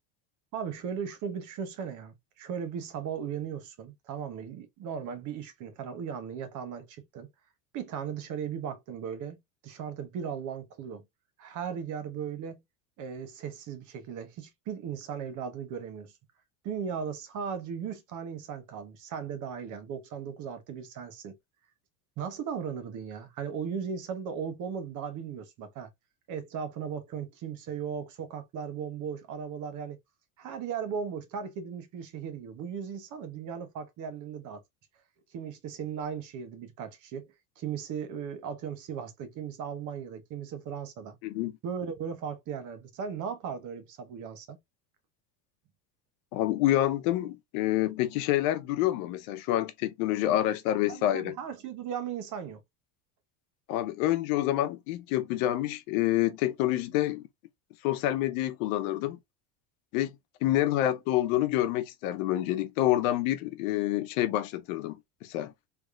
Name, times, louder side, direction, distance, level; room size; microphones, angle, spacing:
voice 1, 0.5-7.3 7.7-11.0 11.4-12.6 13.0-16.1 16.6-21.4 22.2-25.9 26.3-30.0 30.4-34.6 35.3-41.2 41.6-44.6 50.9-52.6, right 7 dB, 45° right, 1.0 m, -37 dB
voice 2, 41.2-41.5 46.3-51.3 53.7-57.3 57.8-59.2 59.9-60.1 60.4-65.5, left 14 dB, 75° left, 0.8 m, -27 dB
3.4 x 3.1 x 2.4 m
cardioid pair, 145°, 42 cm